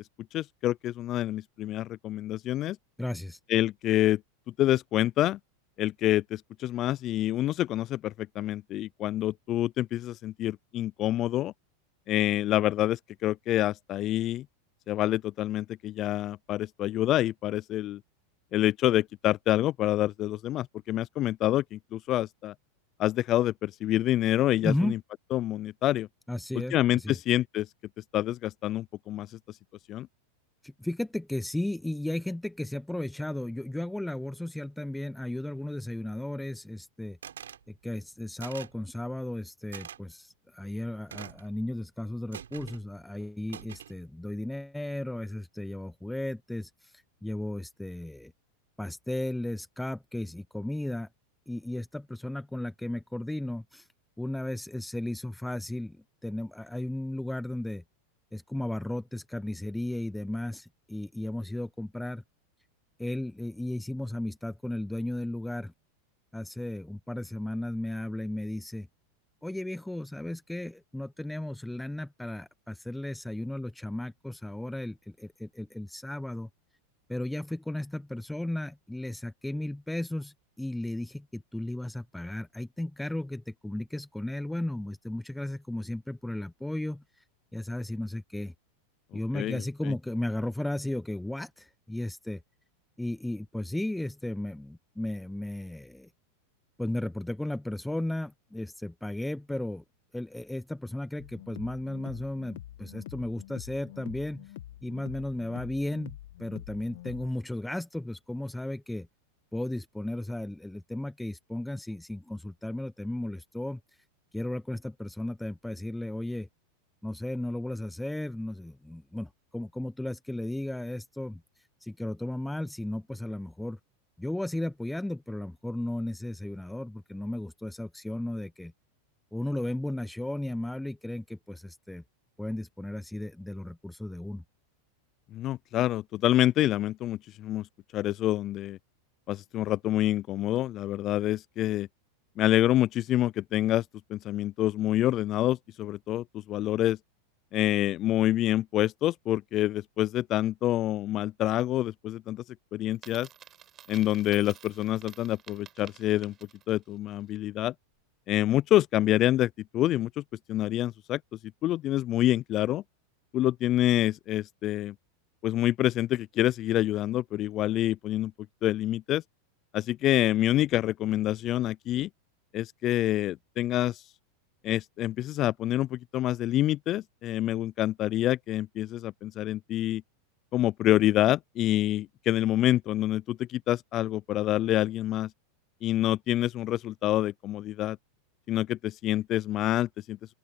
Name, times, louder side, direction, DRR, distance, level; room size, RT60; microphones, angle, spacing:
voice 1, 0.3-2.8 3.5-4.2 4.6-5.4 5.8-11.5 12.1-14.5 14.9-18.0 18.5-22.5 23.0-25.0 25.3-26.1 26.5-27.7 28.1-29.3 29.9-30.1 89.3-89.9 135.3-137.7 137.9-138.8 139.3-141.9 142.4-143.8 144.1-147.0 147.5-152.4 152.7-153.3 153.9-156.3 156.7-157.7 158.3-160.2 160.5-161.2 161.6-162.8 163.3-164.9 165.4-168.3 168.6-169.2 169.7-172.1 172.5-174.0 174.6-180.0 180.5-185.3 185.8-188.0 188.5-190.2, left 14 dB, 40° left, 0.4 m, -27 dB
voice 2, 3.0-3.4 24.6-25.0 26.3-27.2 30.6-37.2 37.7-48.3 48.8-51.1 51.5-53.9 54.2-57.8 58.3-62.2 63.0-65.7 66.3-68.9 69.4-76.5 77.1-87.0 87.5-88.5 89.1-92.4 93.0-96.1 96.8-99.8 100.1-104.5 104.8-109.1 109.5-113.8 114.3-116.5 117.0-121.4 121.8-123.8 124.2-128.7 129.3-132.0 132.4-134.4, left 1 dB, 5° left, 1.0 m, -35 dB
sound 1, 37.2-37.6 38.4-38.8 39.7-40.0 41.1-41.5 42.3-42.8 43.5-44.0, right 9 dB, 90° right, 5.1 m, -43 dB
sound 2, 101.2-107.3, left 13 dB, 75° left, 1.5 m, -45 dB
Coin (dropping), 152.9-156.8, right 10 dB, 30° right, 6.4 m, -51 dB
open air
hypercardioid pair, 110°, 0 cm